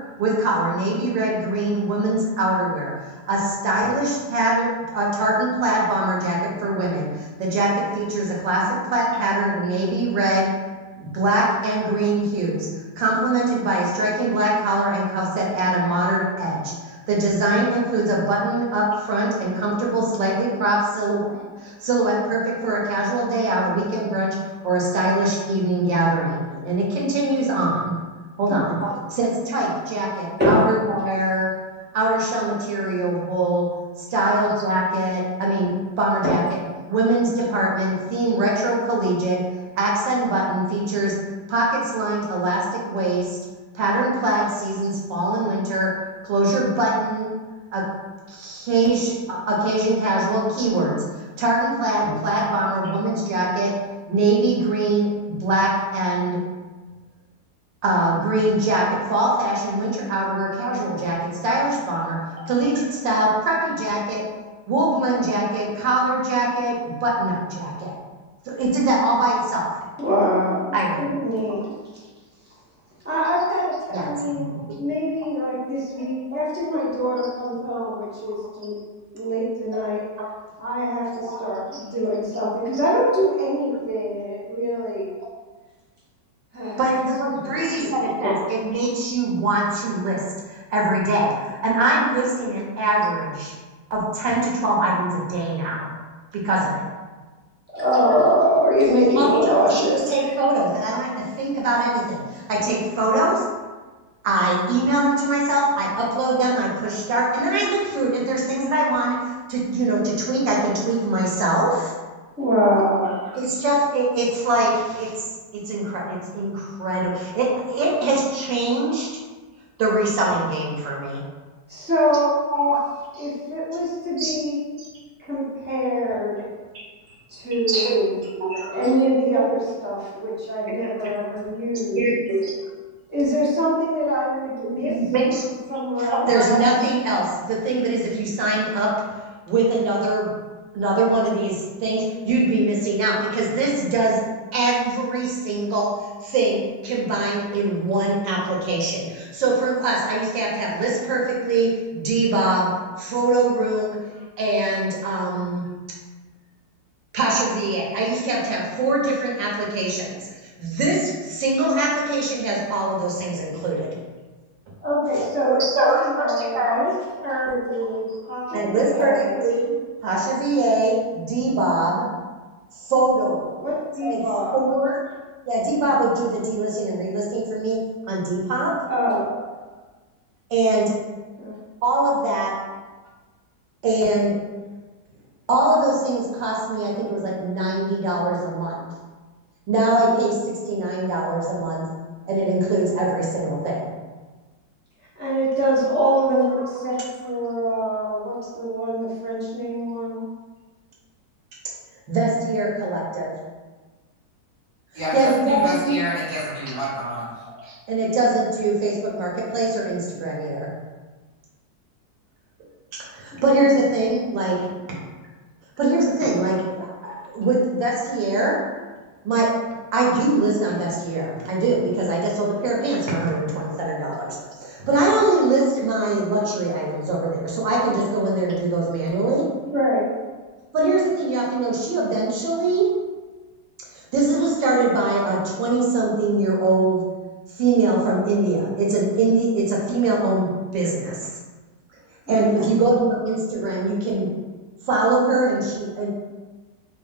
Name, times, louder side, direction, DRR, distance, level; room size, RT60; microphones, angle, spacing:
voice 1, 0.2-10.5 11.0-12.7 13.0-28.0 28.4-28.8 29.1-31.5 31.9-33.8 34.1-36.4 36.9-39.4 39.8-41.2 41.5-43.4 43.7-47.3 47.7-47.9 48.3-53.7 54.1-56.4 57.8-62.2 62.5-64.3 64.7-67.9 68.4-69.7 70.7-71.1 73.9-74.8 80.2-80.3 81.2-81.8 86.8-90.2 90.5-93.5 93.9-95.9 96.3-96.8 99.2-103.5 104.2-111.9 113.3-115.2 115.5-119.1 119.8-121.2 122.5-122.8 123.1-123.3 124.2-124.4 124.8-124.9 127.7-128.7 129.3-129.4 130.7-130.8 131.0-131.1 131.9-132.6 134.7-135.4 136.0-139.0 139.5-140.3 140.7-144.2 144.5-154.0 154.4-155.6 157.1-160.3 160.6-163.9 165.6-166.9 167.1-167.2 168.1-168.2 168.5-169.7 170.0-172.1 172.7-173.5 174.0-174.2 174.5-175.0 175.5-178.8 180.5-181.0 181.8-182.6 183.8-184.3 185.5-188.8 189.7-191.9 192.2-193.9 202.1-203.3 205.1-206.0 206.3-206.5 207.4-210.7 213.1-215.0 215.8-218.6 219.2-219.5 219.9-224.4 224.6-229.5 230.7-232.9 233.9-237.0 237.6-241.3 242.3-244.3 244.9-246.1, right 2 dB, 85° right, -3 dB, 1.6 m, -22 dB
voice 2, 28.5-28.9 30.4-30.6 36.2-36.3 52.0-52.4 70.0-70.6 71.0-71.6 73.0-78.8 79.1-80.0 80.6-85.1 86.5-86.8 87.4-87.9 88.2-88.3 97.7-100.2 112.4-113.1 121.7-122.7 123.2-124.6 125.2-126.4 127.3-128.2 128.7-132.0 133.1-134.9 135.4-136.3 164.8-166.9 167.2-169.4 173.6-174.5 178.8-179.3 181.4-181.5 195.2-200.2 213.3-213.6 229.7-230.1 242.3-242.6, equal, 10° right, -9 dB, 0.7 m, -23 dB
voice 3, 204.9-207.2, equal, 40° right, -11 dB, 2.0 m, -27 dB
3.4 x 2.7 x 3.5 m, 1.3 s
omnidirectional pair, 1.9 m